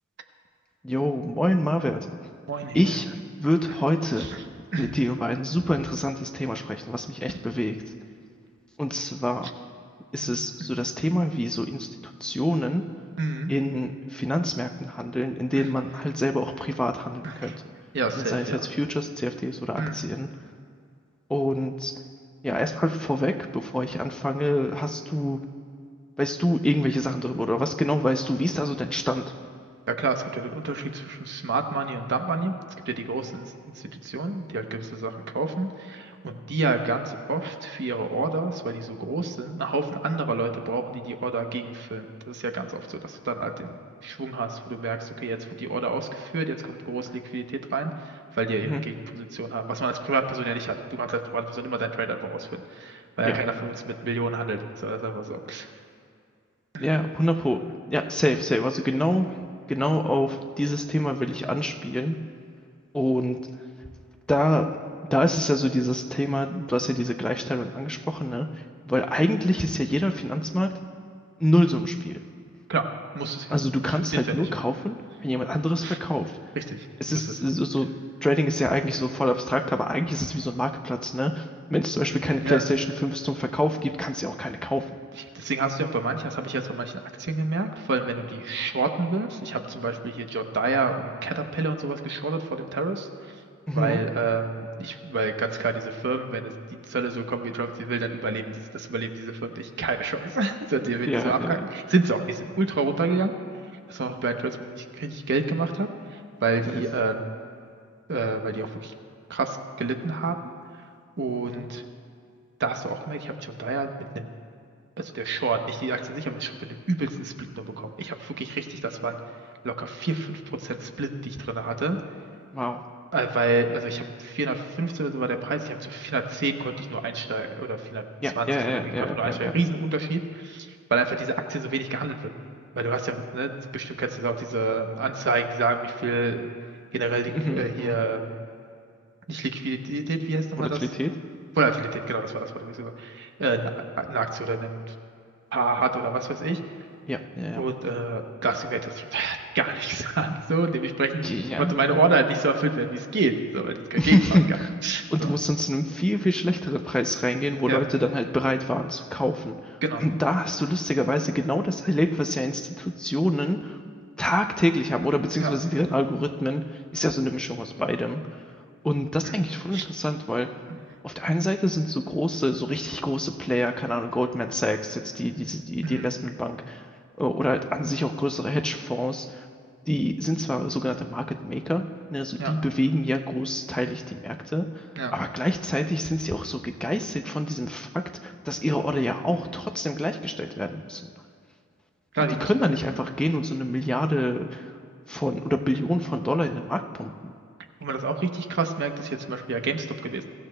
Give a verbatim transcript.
Jo, moin Marwert. Moin Ich Emil. würde heute mit dir über ein super interessantes Thema sprechen, was mich echt bewegt. Und zwar ist es so das Thema, wie so Institutionen Mhm. in Finanzmärkten handeln, in denen man halt selber auch privat handeln könnte. Ja, Also sei safe, es jetzt ja. Futures, C F Ds oder Mhm. Aktien. Und ja, erstmal vorweg, bevor ich anfange, hast du, weißt du irgendwelche Sachen darüber oder was genau weißt du? Wie ist da so dein Stand? Ja klar, es gibt ja den Unterschied zwischen Smart Money und Dump Money. Es gibt ja die großen Ins- Institutionen, die halt gewisse Sachen kaufen und die ja ganz oft für ihre Orders, weil die so groß sind, einen Haufen anderer Leute brauchen, die die Order gegenfüllen. Das ist ja ganz oft so, dass du dann halt den Schwung hast, wo du merkst, okay, jetzt wird die Order ausgeführt, jetzt kommt große Liquidität rein, weil die ja ihre Mhm. Gegenposition haben, was man als Privatperson ja nicht hat. Du kannst als Privatperson immer deinen Trade einfach ausführen, weil ja Ja. keiner von uns mit Millionen handelt. So, das ist einfach so. Ja, hundert Pro. Ja, safe, safe. Also genau, genau auf dieses Thema will ich anspielen. Und da, da ist es ja so dieses Thema, du hast ja diese Gleichstellung angesprochen, ne? Weil eigentlich ist ja jeder Finanzmarkt ein Nullsummenspiel. Genau, muss es ja. Also du kannst Funktioniert halt ja nur nicht. kaufen, wenn jemand anderes verkauft. Richtig, Es so ist ist, es. so, so, Trading ist ja eigentlich so voll abstrakt, aber eigentlich ist es wie so ein Marktplatz, ne? Wenn es zum Beispiel keine Ja, PlayStation fünf zum Verkauf gibt, kannst du ja auch keine kaufen. deswegen hast du ja auch bei manchen, das habe ich jetzt bei manchen Aktien gemerkt, vor allem wenn du die shorten willst. Ich habe zum Beispiel hier John Deere und Caterpillar und sowas geschortet vor dem Terrace, Mhm. weil ähm, ich, weil ganz klar diese Firmen, wenn es die Zölle so kommen, wie Trump sie will, dann überleben diese, das überleben diese Firmen nicht. Keine Chance. So, die werden die so Ja, ja. abkacken. Sind sie auch, die sind ultra runtergegangen. Das war auch bei Trades, womit ich richtig Geld gemacht habe, weil die, Nice. ähm, äh, weil die auch wirklich krass gelitten haben. Und da hast du auch gemerkt, ich habe John Deere mit einem, also der Short, nicht die Aktie sicher, mit Short mit einem übelsten Split nur bekommen. Ich habe wirklich richtig, das waren locker vier fünf Prozent Split, die ich drin hatte. Wow. Äh, weil, also ich habe vierhundertfünfzehn oder so war der Preis, ich habe zu vierhundertzehn konnte ich nur einsteigen oder Ja, ja, vierhundertzwanzig ja, konnte ich konnte ja, nur ja, einsteigen. ja. Riesenunterschied, weil einfach diese Aktie so wenig gehandelt wird. Weil du hast ja, ne, bestimmt kennst du das auch, diese ähm, Anzeigen, die sagen, wie viel generell liq- Mhm, äh, mhm. hier, ähm, nicht Liquidität, wie heißt nochmal das? Volatilität? Volatilität, genau, das war das Wort, was ich gesagt habe. Äh, eine, eine Aktie oder ein Paar hat oder was weiß ich. Ja, ja, ja. Und äh, da hast du gemerkt, dass Hyundai hat gar nichts gesagt. So, und dementsprechend konnte meine Ja. Order halt nicht so erfüllt werden, wie es geht. So, weil es keinen Gegenpart gab. Und du So, musst dann zu einem viel, viel schlechteren Preis reingehen, wo ja, Leute dann halt bereit waren zu kaufen. genau. Und da hast du lustigerweise genau das erlebt, was ja Institutionen tagtäglich haben, oder Ja, beziehungsweise deren Algorithmen, ist ja so eine Mischung aus beidem. Und das ist eigentlich voll interessant, weil auf der einen Seite sind so große, so richtig große Player, keine Ahnung, Goldman Sachs, jetzt die, die, die, die mhm. Investmentbank, äh, oder halt an sich auch größere Hedgefonds, die sind zwar sogenannte Market Maker, ne, also die Ja, bewegen ja großteilig die Märkte, ja, aber gleichzeitig sind sie auch so gegeißelt von diesem Fakt, dass ihre Order ja auch trotzdem gleichgestellt werden müssen. klar, Und die die können müssen, da nicht einfach gehen und so eine Milliarde von oder Billionen von Dollar in den Markt pumpen. wo man das auch richtig krass merkt, ist jetzt zum Beispiel ja GameStop gewesen.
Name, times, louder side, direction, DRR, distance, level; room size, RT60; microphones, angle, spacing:
voice 1, 0.8-2.0 2.7-4.3 4.8-7.7 8.8-9.5 10.1-11.9 12.2-12.8 13.5-17.5 18.2-20.3 21.3-21.9 22.4-25.4 26.2-29.2 48.6-48.8 53.2-53.4 56.8-59.3 59.7-62.2 62.9-63.4 64.3-64.7 65.1-68.5 68.9-70.7 71.4-72.1 73.5-75.0 75.2-76.3 77.0-77.9 78.2-81.4 81.7-84.9 93.7-94.0 101.1-101.5 106.7-106.8 111.5-111.6 122.5-122.8 128.2-129.5 137.3-138.0 140.6-141.1 147.1-147.6 151.2-152.0 154.0-154.5 155.1-159.6 160.0-163.8 164.2-166.6 166.9-168.2 168.8-170.5 171.0-176.8 177.2-179.3 179.9-181.8 182.1-184.7 185.1-187.9 188.2-191.0 192.2-194.6 195.1-197.3, equal, 5° left, 5 dB, 0.4 m, -26 dB
voice 2, 2.5-2.9 3.7-3.8 4.2-4.4 4.7-4.9 10.2-10.3 10.6-10.7 13.2-13.5 15.6-15.7 17.2-17.6 17.9-18.6 19.8-20.0 29.9-32.6 32.9-33.5 33.7-43.8 44.0-47.9 48.3-55.7 56.7-56.9 72.7-72.9 73.1-73.5 73.8-74.4 75.8-76.0 76.6-77.4 82.4-82.6 85.3-86.9 87.2-93.1 93.7-103.3 103.9-105.9 106.4-107.3 108.1-108.9 109.3-110.4 111.2-111.8 112.6-114.3 115.0-119.2 119.6-122.0 123.1-132.2 132.8-136.5 136.9-138.4 139.3-140.9 141.6-144.9 145.5-146.6 147.6-151.2 151.6-154.4 154.8-155.3 157.7-157.8 159.8-160.0 165.4-165.5 169.2-169.4 169.7-169.9 170.7-170.8 175.8-176.1 182.4-182.6 185.0-185.1 192.1-192.5 197.8-200.3, right 3 dB, 55° right, 6 dB, 0.8 m, -28 dB
23.0 x 14.5 x 2.2 m, 2.2 s
head